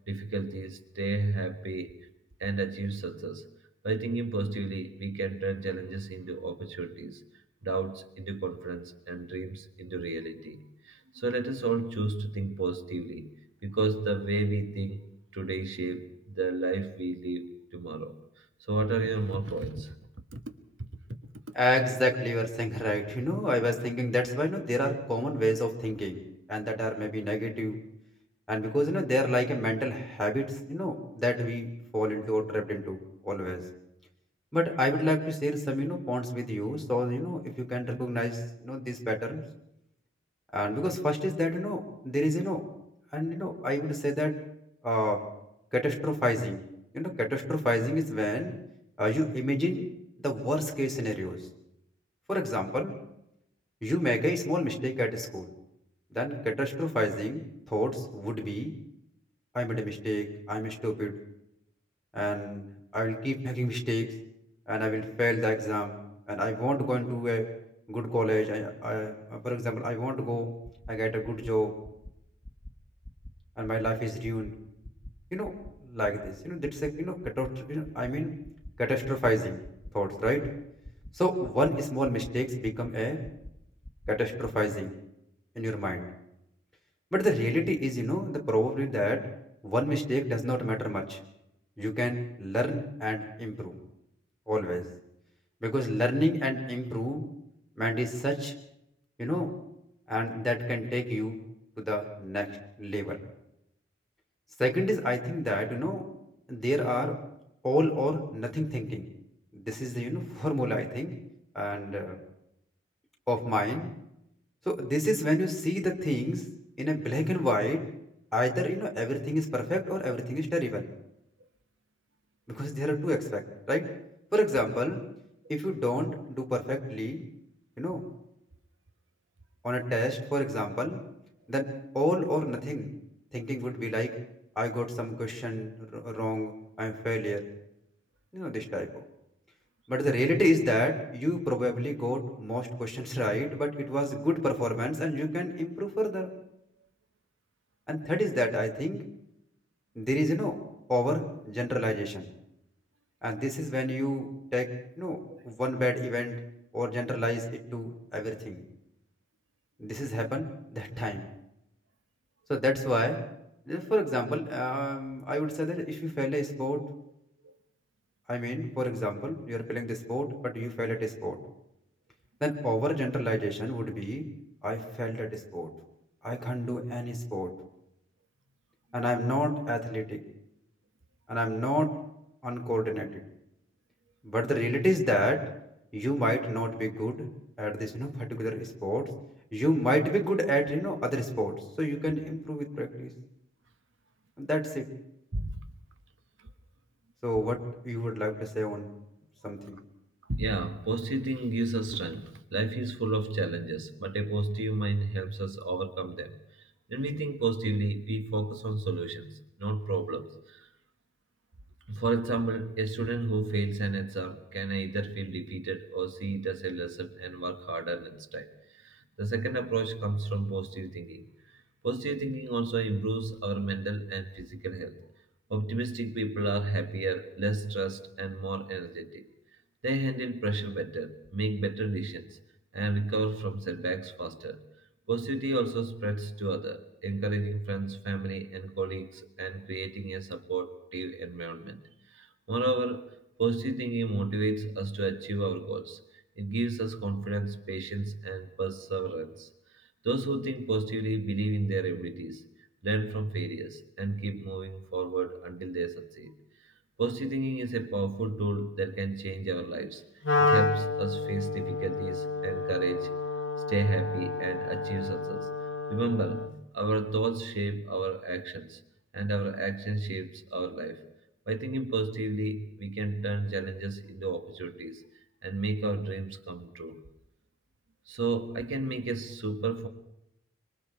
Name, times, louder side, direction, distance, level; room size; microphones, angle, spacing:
voice 1, 0.1-2.0 2.4-3.4 3.8-7.2 7.6-13.3 13.6-15.0 15.3-18.2 18.7-19.9 20.3-20.4 21.1-21.2 155.3-155.4 167.4-167.5 182.4-182.6 195.3-195.6 200.3-206.4 206.9-210.7 211.9-218.5 218.8-221.3 221.8-225.0 225.5-229.3 229.8-232.4 232.7-234.6 235.1-241.8 242.1-243.1 243.4-246.0 246.4-249.5 250.0-252.4 252.8-256.4 257.0-260.0 260.4-263.1 263.7-265.5 265.9-266.5 266.7-268.8 269.1-271.0 271.5-275.0 275.4-277.0 278.1-279.9, right 3 dB, 85° right, 1.4 m, -32 dB
voice 2, 21.5-26.2 26.5-27.8 28.5-31.7 31.9-33.0 33.2-33.6 34.5-39.4 40.5-42.6 43.1-44.3 44.8-45.2 45.7-46.6 46.9-48.5 49.0-49.8 50.2-51.4 52.3-52.9 53.8-55.5 56.1-58.7 59.5-61.2 62.1-62.6 62.9-64.1 64.7-66.0 66.3-67.5 67.9-70.5 70.9-71.7 73.6-74.5 75.3-75.5 75.8-78.3 78.8-79.6 79.9-80.4 81.1-83.2 84.1-84.9 85.6-86.1 87.1-89.2 89.6-91.2 91.8-93.8 94.5-94.8 95.6-97.3 97.8-98.5 99.2-99.5 100.1-101.4 101.8-102.5 102.8-103.2 104.6-106.1 106.5-107.1 107.6-109.1 109.5-111.1 111.5-112.2 113.3-113.9 114.7-116.4 116.8-117.8 118.3-120.9 122.5-123.4 123.7-123.8 124.3-125.0 125.5-127.2 127.8-128.0 129.6-131.0 131.5-131.7 131.9-132.9 133.3-134.1 134.6-136.5 136.8-137.4 138.3-139.0 139.9-146.4 147.9-149.0 150.0-150.5 150.9-152.3 153.2-154.7 155.0-155.2 155.4-156.4 156.7-158.6 159.8-161.3 162.5-163.2 163.7-166.8 168.3-171.4 172.4-174.2 174.6-175.7 176.2-177.5 178.9-180.2 181.3-181.9 182.4-183.2 184.2-185.4 185.9-187.3 187.6-189.1 189.5-193.1 194.4-194.8 197.2-197.6 197.8-198.9 199.4-199.8, equal, ahead, 3.5 m, -29 dB
sound 1, 70.6-70.9 71.2-71.5 71.8-72.1 72.4-72.7 73.0-73.3 73.6-73.9 74.2-74.5 74.8-75.1 75.4-75.7 76.0-76.3 76.6-76.9 77.2-77.5 77.8-78.1 78.4-78.7 79.0-79.3 79.6-79.9 80.2-80.5 80.8-81.1 81.4-81.7 82.0-82.3 82.6-82.9 83.2-83.5 83.8-84.1 84.4-84.5, left 1 dB, 35° left, 1.4 m, -44 dB
Wind instrument woodwind instrument, 260.2-266.6, left 3 dB, 70° left, 1.1 m, -30 dB
25.5 x 24.5 x 4.5 m
head